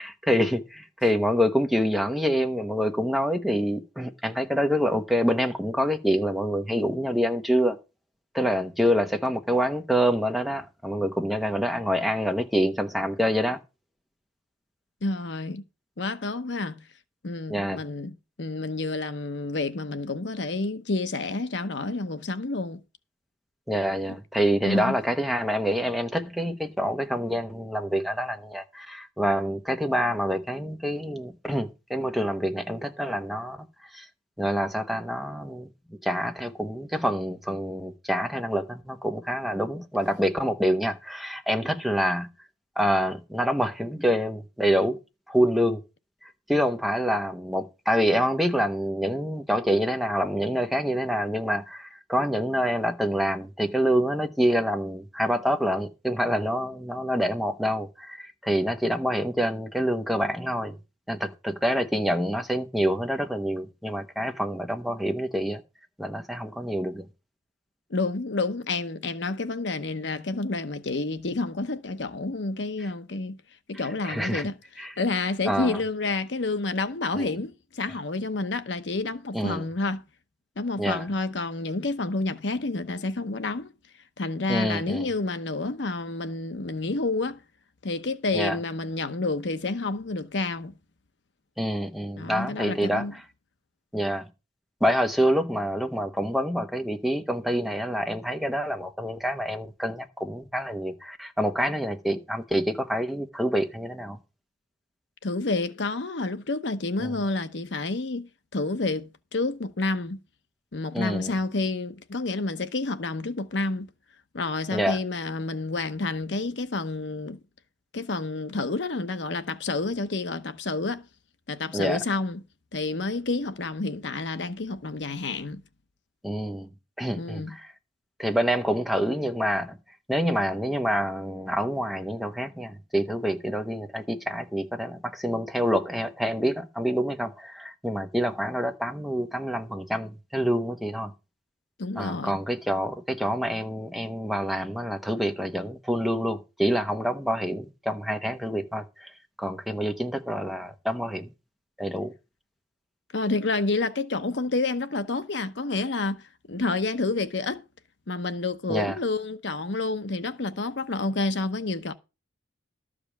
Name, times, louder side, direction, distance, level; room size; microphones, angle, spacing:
voice 1, 0.0-7.8 8.3-13.6 17.5-17.8 23.7-33.6 33.9-34.1 34.4-35.7 36.0-42.3 42.8-45.0 45.3-45.8 46.5-60.8 61.1-65.6 66.0-67.0 74.0-74.5 74.8-74.9 75.5-75.8 77.1-77.3 79.3-79.6 80.8-81.1 84.5-85.1 88.3-88.6 91.6-93.1 93.9-94.3 94.8-104.2 107.0-107.2 110.9-111.3 114.7-115.0 121.7-122.0 126.2-126.7 127.0-127.7 128.2-129.8 130.1-141.1 142.0-149.1 149.4-151.3 151.8-152.1 158.7-159.0, equal, ahead, 1.0 m, -26 dB
voice 2, 15.0-15.6 16.0-16.8 17.2-22.8 24.6-25.0 67.9-73.4 73.7-80.0 80.6-83.7 84.2-87.4 87.8-90.7 92.2-93.1 105.2-110.2 110.7-113.9 114.3-117.4 117.9-121.1 121.5-122.4 122.7-125.6 127.2-127.6 141.8-142.4 153.1-156.2 156.5-157.6 158.1-161.9, left 3 dB, 70° left, 0.9 m, -29 dB
13.0 x 5.1 x 7.1 m
head